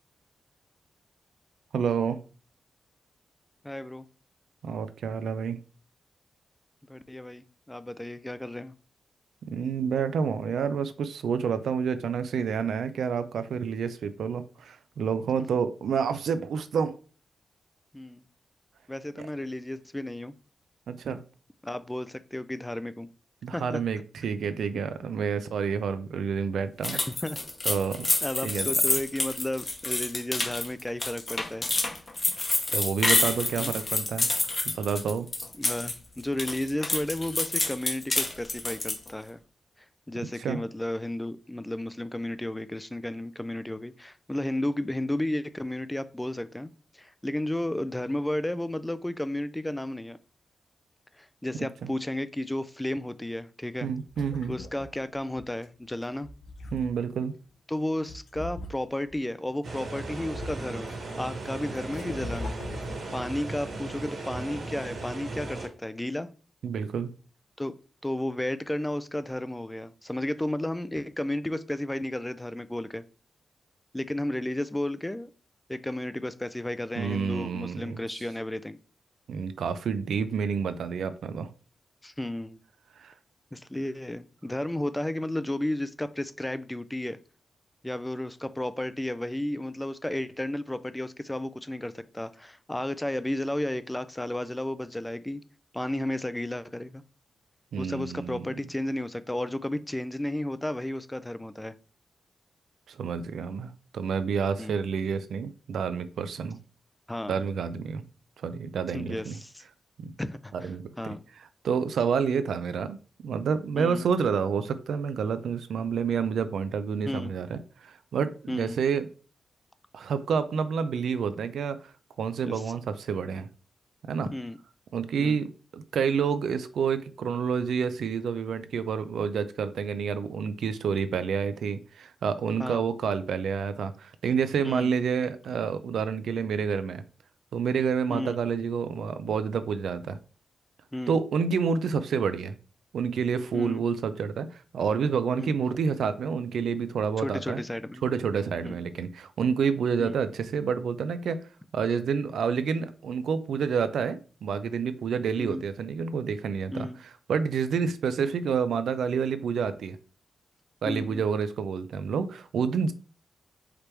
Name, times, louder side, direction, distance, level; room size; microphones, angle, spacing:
voice 1, 1.7-2.2 4.6-5.6 9.5-17.0 19.2-19.3 20.9-21.2 23.4-27.0 27.7-28.1 28.4-28.7 32.7-34.3 34.6-35.3 40.4-40.6 51.8-51.9 53.8-54.6 56.7-57.3 66.6-67.1 77.0-78.0 79.3-81.5 83.0-83.1 97.7-98.4 102.9-106.6 107.3-108.1 108.4-109.4 110.0-110.1 110.5-111.1 111.6-119.1 119.9-121.8 122.2-123.5 124.1-124.3 124.9-137.0 137.5-140.2 141.1-142.6 142.9-147.6 148.0-151.4 151.7-156.9 157.3-160.0 160.8-162.9, right 6 dB, 85° right, 0.4 m, -29 dB
voice 2, 3.6-4.1 6.9-8.7 17.9-18.2 18.9-20.3 21.1-21.2 21.6-23.1 23.5-23.8 24.7-24.8 27.2-27.4 28.2-31.7 33.6-33.7 35.6-39.4 40.1-50.2 51.2-53.9 54.5-56.3 57.7-62.6 63.1-66.3 67.6-67.7 68.0-73.0 73.9-75.3 75.7-78.8 82.0-82.6 83.5-87.2 87.8-95.4 95.7-97.0 97.8-101.7 104.6-104.8 107.1-107.3 108.9-109.6 110.2-110.7 111.0-111.2 113.8-114.0 117.1-117.3 118.5-118.8 122.5-122.6 124.3-124.6 125.2-125.4 132.6-132.8 134.6-134.9 138.1-138.4 140.9-141.2 143.5-143.8 145.4-145.5 147.2-148.0 148.6-148.8 150.0-150.2 155.4-155.6 156.7-157.0 160.8-161.2, left 1 dB, 10° left, 0.3 m, -33 dB
sound 1, 26.8-35.9 36.2-39.1, left 2 dB, 25° left, 0.8 m, -28 dB
sound 2, 54.0-55.7 56.1-57.2 58.1-59.2 59.7-61.0 61.2-63.3, left 2 dB, 75° left, 0.6 m, -41 dB
sound 3, 59.6-65.7, right 2 dB, 70° right, 1.7 m, -37 dB
5.0 x 3.0 x 3.2 m
wide cardioid pair, 115°, 0 cm